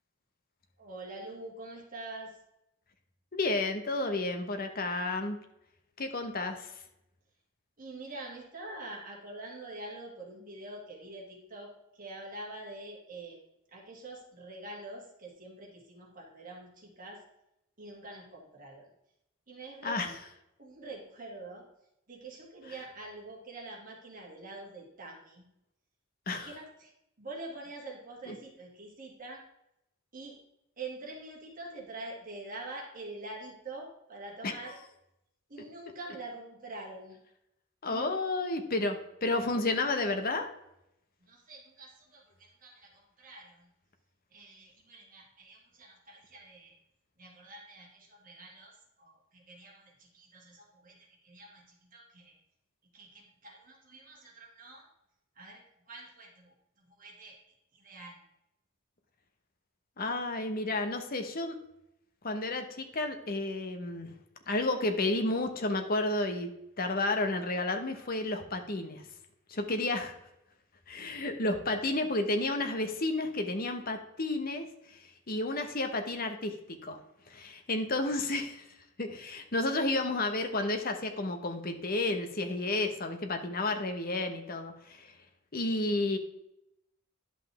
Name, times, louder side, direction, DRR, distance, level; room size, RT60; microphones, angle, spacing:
voice 1, 0.8-2.4 7.8-13.4 13.7-17.2 17.8-18.9 19.5-20.2 20.6-21.6 22.1-25.4 26.4-26.9 27.2-29.4 30.1-30.4 30.8-34.7 35.5-37.2 37.9-38.1 41.2-43.7 44.3-46.7 47.2-52.3 52.9-54.9 55.4-57.4 57.7-58.1, right 2 dB, 40° right, -1 dB, 2.2 m, -45 dB
voice 2, 3.3-5.4 6.0-6.8 19.8-20.2 26.3-26.6 28.3-28.4 34.4-34.7 37.8-40.5 60.0-61.6 62.2-64.1 64.5-66.5 66.8-69.1 69.5-70.1 70.9-77.0 77.3-85.1 85.5-86.2, left 2 dB, 45° left, 6 dB, 1.0 m, -31 dB
11.0 x 5.7 x 3.4 m, 0.82 s
head